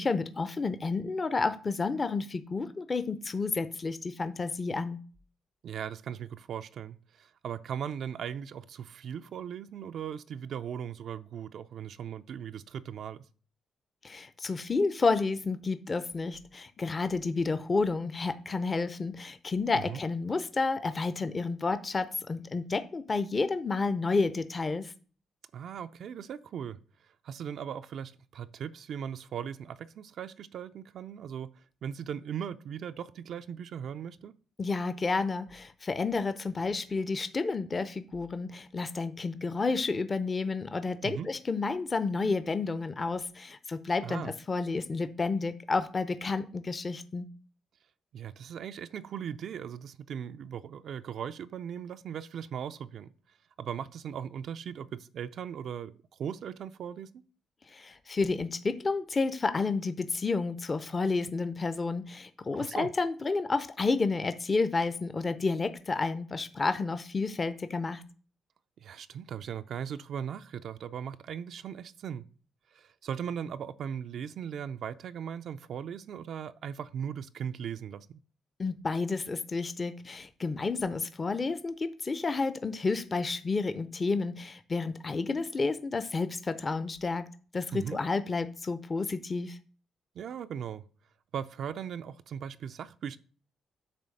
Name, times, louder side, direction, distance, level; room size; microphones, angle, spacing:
voice 1, 0.0-5.0 14.0-24.9 34.6-47.3 57.7-68.0 78.6-87.3 87.5-89.6, left 3 dB, 30° left, 0.6 m, -30 dB
voice 2, 5.6-13.2 19.7-20.0 25.5-34.3 41.0-41.3 44.0-44.3 48.1-57.2 62.6-62.9 68.8-72.3 72.7-78.2 87.7-88.0 90.2-90.8 91.3-93.2, right 8 dB, 65° right, 0.4 m, -38 dB
8.5 x 3.1 x 6.5 m
cardioid pair, 90°, 0 cm